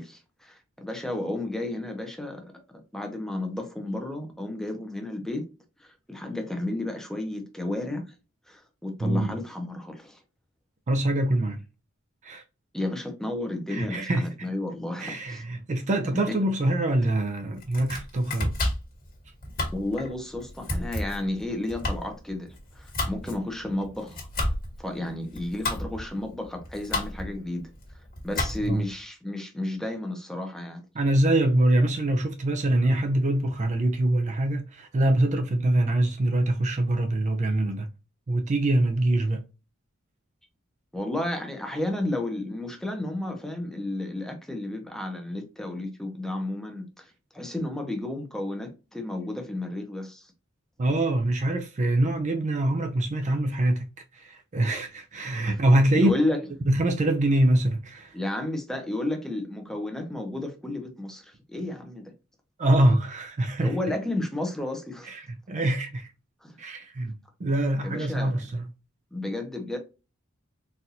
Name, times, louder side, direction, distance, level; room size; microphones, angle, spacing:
voice 1, 0.0-2.6 2.9-5.5 5.8-8.1 8.5-10.2 12.7-15.4 16.3-16.4 19.7-22.5 22.7-24.5 24.8-27.7 28.2-30.8 40.9-47.1 47.3-50.3 55.5-55.6 55.9-56.4 58.1-62.1 63.6-65.1 66.4-66.6 67.8-68.4 69.1-69.8, left 1 dB, ahead, 0.8 m, -32 dB
voice 2, 9.0-9.4 10.9-11.6 12.2-12.4 13.7-14.5 15.0-18.5 28.6-28.8 30.9-37.9 38.3-39.4 50.8-53.9 54.1-56.1 56.7-58.2 62.6-63.8 65.0-66.1 66.6-68.7, right 1 dB, 35° right, 0.4 m, -24 dB
Domestic sounds home sounds, 17.5-28.9, left 1 dB, 45° left, 1.6 m, -32 dB
4.0 x 2.5 x 2.7 m
head